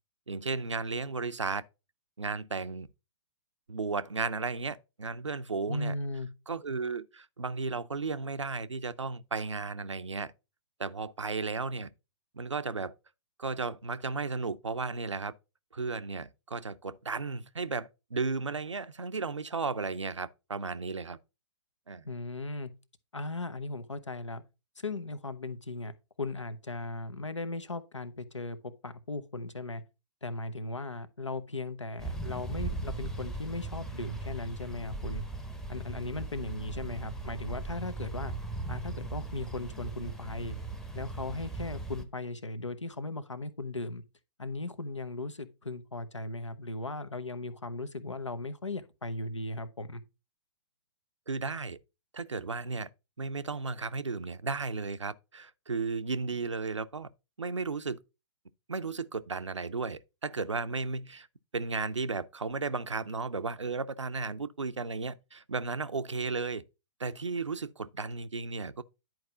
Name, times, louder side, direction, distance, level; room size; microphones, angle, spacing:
voice 1, 0.3-1.6 2.2-2.9 3.7-5.9 6.5-10.3 10.8-11.9 12.3-12.9 13.4-15.3 15.7-21.2 21.9-22.1 51.3-51.8 52.1-52.9 53.2-57.1 57.4-58.0 58.7-61.3 61.5-66.6 67.0-68.8, right 4 dB, 90° right, 0.6 m, -34 dB
voice 2, 5.7-6.3 22.1-22.7 23.1-24.4 24.8-25.9 26.2-29.8 30.2-35.2 35.7-38.3 38.7-40.6 40.9-44.0 44.4-50.0, left 2 dB, 90° left, 1.0 m, -37 dB
sound 1, 32.0-42.0, right 2 dB, 5° left, 0.8 m, -38 dB
10.5 x 4.7 x 3.8 m
figure-of-eight pair, 120°, 15 cm